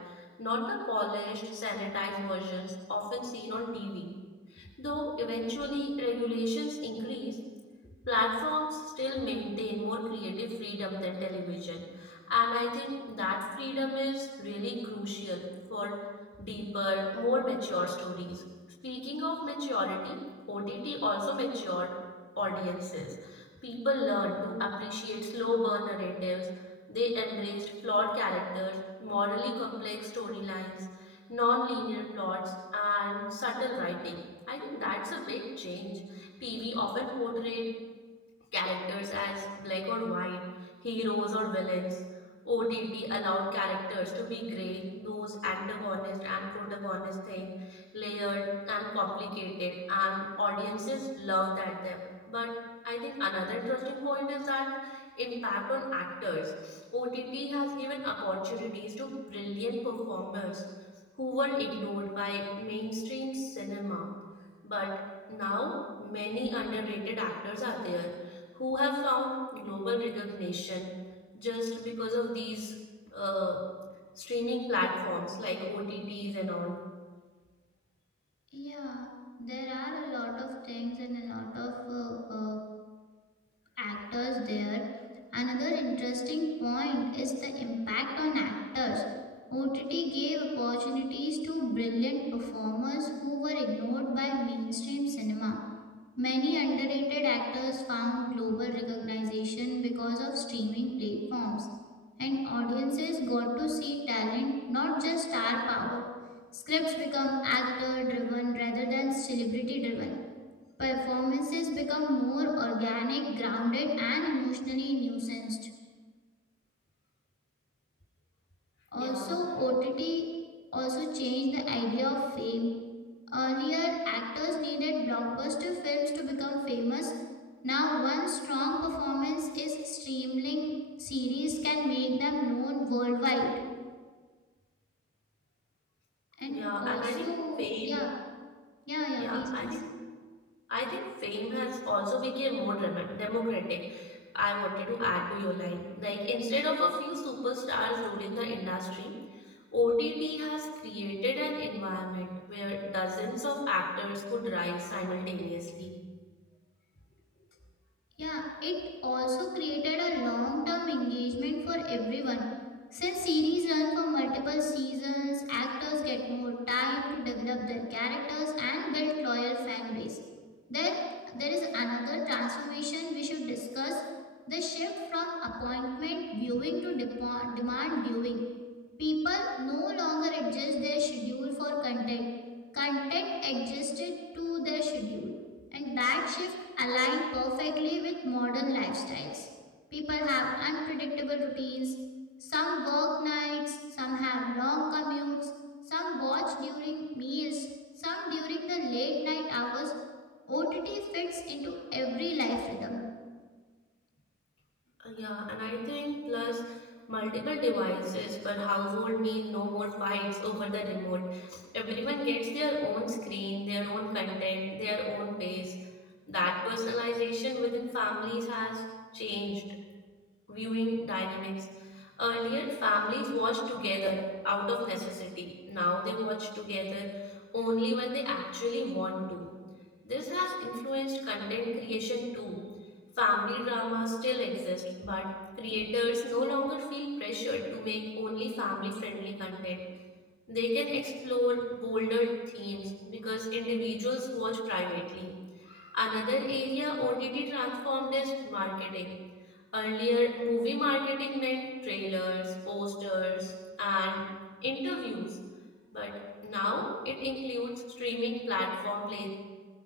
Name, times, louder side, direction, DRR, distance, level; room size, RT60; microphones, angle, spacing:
voice 1, 0.0-4.1 4.5-7.4 8.1-16.0 16.4-18.4 18.8-20.2 20.5-22.0 22.4-26.5 26.9-34.2 34.5-37.7 38.5-40.4 40.8-42.0 42.4-52.0 52.3-52.5 52.8-60.6 61.2-64.1 64.6-64.9 65.3-70.9 71.3-72.7 73.1-73.6 74.2-76.8 119.0-119.3 136.5-137.3 137.6-137.9 139.2-139.9 140.7-156.0 205.0-206.8 207.1-215.7 216.3-218.8 219.1-219.6 220.5-229.5 230.0-232.6 233.2-235.3 235.6-239.8 240.5-245.3 245.6-249.2 249.7-253.5 253.8-254.2 254.6-255.4 255.9-259.3, left 2 dB, 90° left, -3 dB, 4.3 m, -33 dB
voice 2, 78.5-79.1 79.4-82.6 83.8-84.8 85.3-89.0 89.5-95.6 96.2-101.7 102.2-106.0 106.5-110.1 110.8-115.6 118.9-120.2 120.7-122.8 123.3-127.1 127.6-133.5 136.4-138.1 138.9-139.8 158.2-162.4 162.9-170.2 170.7-171.0 171.3-174.0 174.5-178.4 179.0-182.3 182.7-185.3 185.7-189.5 189.9-191.9 192.4-195.5 195.9-197.7 198.0-199.9 200.5-203.0, left 2 dB, 65° left, 4 dB, 5.1 m, -31 dB
23.0 x 21.5 x 5.9 m, 1.4 s
head